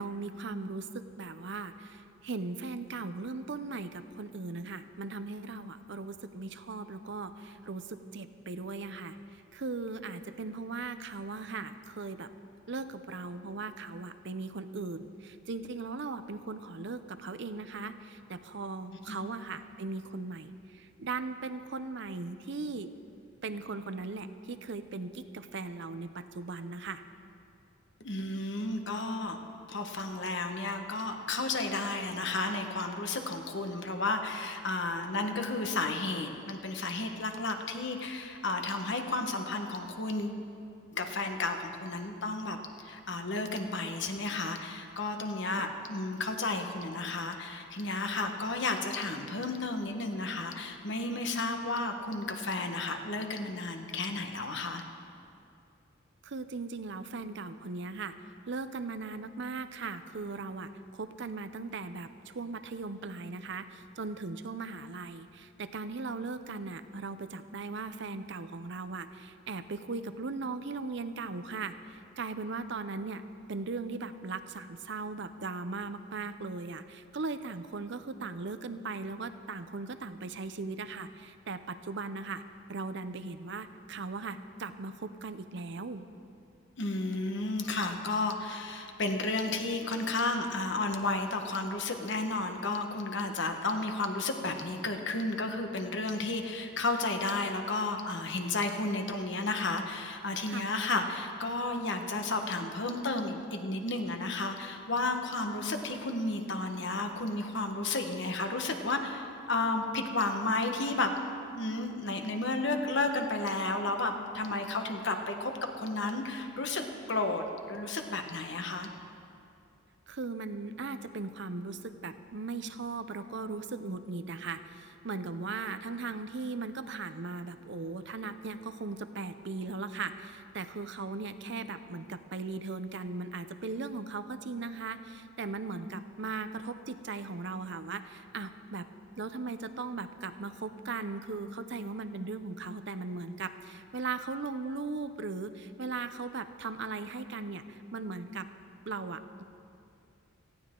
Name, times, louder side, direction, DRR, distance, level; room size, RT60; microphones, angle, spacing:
voice 1, 0.0-9.2 9.5-12.3 12.7-23.0 23.4-27.0 45.5-45.7 56.2-58.1 58.5-73.2 73.5-82.4 82.7-86.0 100.5-100.7 120.1-138.9 139.2-148.5 148.9-149.4, right 3 dB, 60° right, 11 dB, 0.6 m, -38 dB
voice 2, 28.0-29.4 29.7-40.4 40.9-42.6 42.8-54.8 86.8-111.1 111.5-118.9, left 2 dB, 60° left, 5 dB, 1.3 m, -32 dB
18.5 x 15.0 x 3.8 m, 2.6 s
head